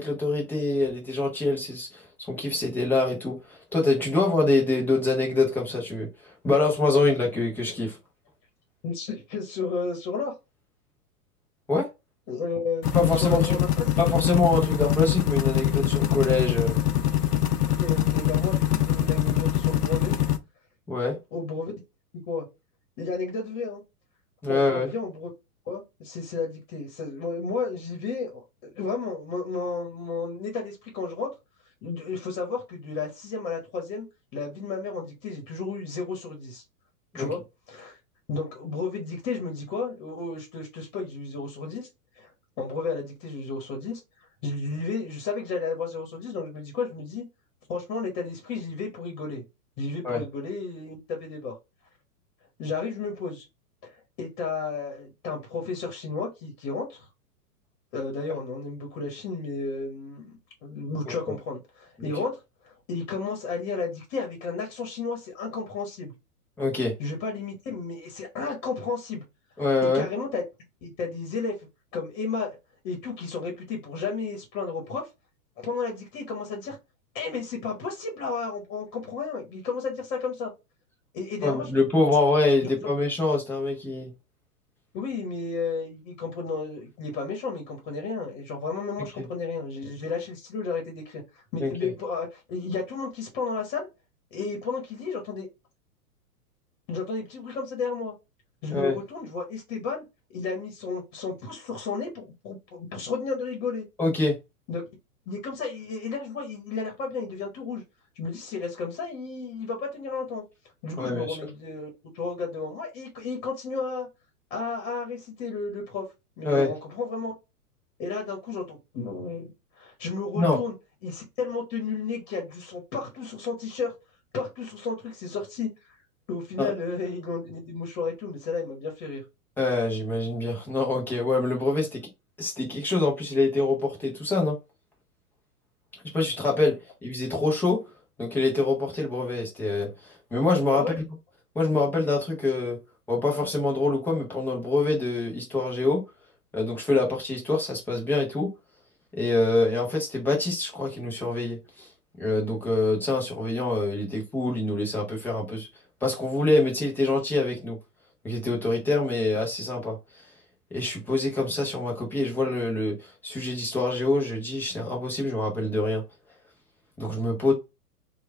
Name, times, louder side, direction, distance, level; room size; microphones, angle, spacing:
voice 1, 0.0-8.0 11.7-11.9 12.9-13.6 14.0-16.8 20.9-21.2 24.4-24.9 37.1-37.3 50.0-50.2 61.1-61.2 62.0-62.2 66.6-66.9 69.6-70.0 81.4-84.1 89.2-89.3 91.6-91.7 98.7-99.0 104.0-104.4 111.0-111.4 116.4-116.7 120.4-120.6 126.6-126.7 129.6-132.0 132.4-134.6 136.1-137.8 138.2-140.9 141.5-142.8 143.1-146.0 146.5-148.5 149.1-151.9 152.2-155.7 156.0-157.8 158.2-160.0 160.7-166.0 167.0-167.5, left 3 dB, 5° left, 0.4 m, -25 dB
voice 2, 8.8-10.3 12.3-14.0 17.8-20.1 21.3-21.7 22.1-22.5 23.0-23.8 24.5-25.3 25.6-31.3 31.8-34.0 34.3-36.6 37.1-37.4 37.7-38.0 38.3-41.9 42.2-42.3 42.6-44.0 44.4-47.2 47.7-49.4 49.8-51.5 52.6-53.4 53.8-57.0 57.9-66.1 67.0-69.2 69.8-70.4 70.8-71.6 71.9-72.6 72.8-75.1 75.6-76.8 77.1-80.5 81.1-81.7 82.6-82.7 84.9-91.2 91.5-93.9 94.3-95.5 96.9-98.1 98.6-100.0 100.3-103.8 104.7-104.9 105.3-107.8 108.2-110.4 110.8-111.9 112.1-114.1 114.5-116.0 116.4-117.4 118.0-120.7 121.0-123.9 124.3-125.9 126.3-129.2 140.7-141.0, left 4 dB, 35° left, 1.2 m, -32 dB
sound 1, 12.8-20.4, left 12 dB, 75° left, 0.7 m, -23 dB
3.1 x 2.3 x 3.2 m
hypercardioid pair, 110°, 47 cm